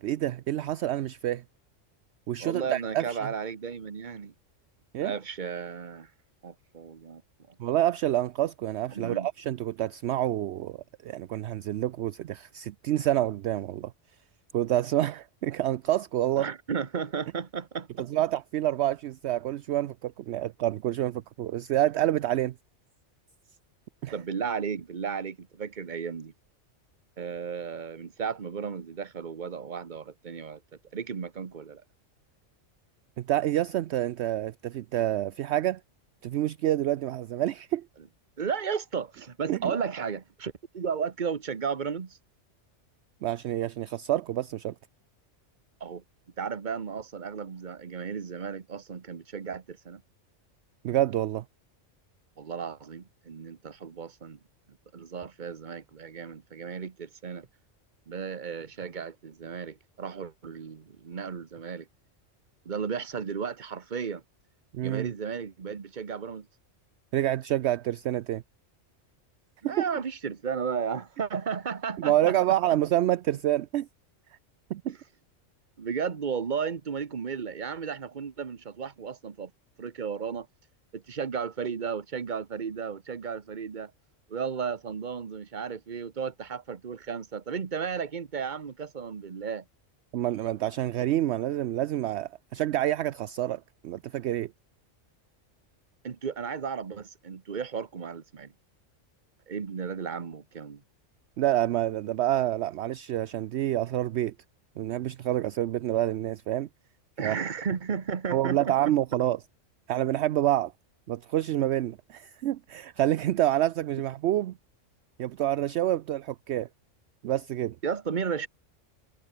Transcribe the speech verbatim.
ايه ده؟ ايه اللي حصل؟ انا مش فاهم. والشوطه والله يا بتاعت ابني انا كده قفشه. بعلى عليك دايما يعني. ايه؟ قفشه. قفشه والله. والله قفشه اللي انقذكم يعني. قفشه لو قفشه انتوا كنتوا هتسمعوا يعني. كنا هنزل لكم ستين سنه قدام والله. كنت هتسمع. انقذكم والله. كنت هتسمعوا تحفيل اربعة وعشرين ساعه، كل شويه نفكركم بنهائي القرن، كل شويه نفكركم، بس هي اتقلبت علينا. طب بالله عليك بالله عليك انت فاكر الايام دي؟ آه من ساعه ما بيراميدز دخلوا وبداوا واحده ورا التانيه ورا التالته، ركب مكانكم ولا لا؟ انت يا اسطى، انت انت انت في انت في حاجه، انت في مشكله دلوقتي مع الزمالك. لا يا اسطى. بس اقول لك حاجه، مش انتوا بتيجوا اوقات كده وتشجعوا بيراميدز؟ ما عشان ايه؟ عشان يخسركم بس مش اكتر. اهو انت عارف بقى ان اصلا اغلب ز- جماهير الزمالك اصلا كان بتشجع الترسانه. بجد والله. والله العظيم ان انت الحب اصلا اللي ظهر فيها الزمالك بقى جامد، فجماهير الترسانه بقى شجعت الزمالك، راحوا ال- نقلوا الزمالك. ده اللي بيحصل دلوقتي حرفيا. جماهير امم. الزمالك بقت بتشجع بيراميدز. رجعت تشجع الترسانة تاني. اه مفيش ترسانه بقى يا عم. ما هو رجع بقى على مسمى الترسانة. بجد والله انتوا مالكم مله يا عم، ده احنا كنا بنشطوحكم اصلا في افريقيا ورانا. تشجع الفريق ده وتشجع الفريق ده وتشجع الفريق ده، ويلا يا صن داونز ومش عارف ايه، وتقعد تحفر تقول خمسه. طب انت مالك انت يا عم قسما بالله؟ اما ما انت عشان غريم، ما لازم لازم اشجع اي حاجة تخسرك، ما انت فاكر ايه؟ انتوا انا عايز اعرف بس انتوا ايه حواركم مع الاسماعيلي؟ ابن ولاد العم والكلام ده. لا ما ده بقى، لا معلش، عشان دي اسرار بيت. ما بنحبش نخرج اسرار بيتنا بقى للناس، فاهم؟ فهو ولاد عم وخلاص. احنا بنحب بعض، ما تخشش ما بيننا. خليك انت مع نفسك، مش محبوب. يا بتوع الرشاوي يا بتوع الحكام، بس كده. يا اسطى مين رشا؟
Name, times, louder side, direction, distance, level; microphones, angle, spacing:
voice 1, 0.0-1.4 2.3-3.3 4.9-5.1 7.6-10.8 11.0-13.9 14.5-16.5 18.1-22.5 24.0-24.2 33.2-35.8 36.2-37.9 39.5-39.7 43.2-44.7 50.8-51.4 64.7-65.1 67.1-68.4 69.6-69.8 72.0-73.9 74.7-74.9 90.1-94.5 101.4-104.3 104.8-106.7 107.2-107.4 108.3-109.4 109.9-110.7 111.1-114.6 115.2-116.7 117.2-117.8, right 13 dB, 65° right, 0.8 m, -27 dB
voice 2, 2.4-4.3 5.0-6.1 6.4-7.2 8.9-9.3 16.4-18.1 24.1-26.3 27.2-30.6 30.9-31.8 38.4-42.2 45.8-46.0 46.4-50.0 52.4-54.4 54.9-57.5 58.1-61.9 62.6-64.2 64.8-66.5 69.6-72.6 74.9-75.0 75.8-79.5 79.8-80.5 80.9-83.9 84.3-89.6 96.0-98.5 99.5-100.8 107.2-108.9 117.8-118.5, right 6 dB, 40° right, 1.2 m, -34 dB
omnidirectional pair, 1.3 m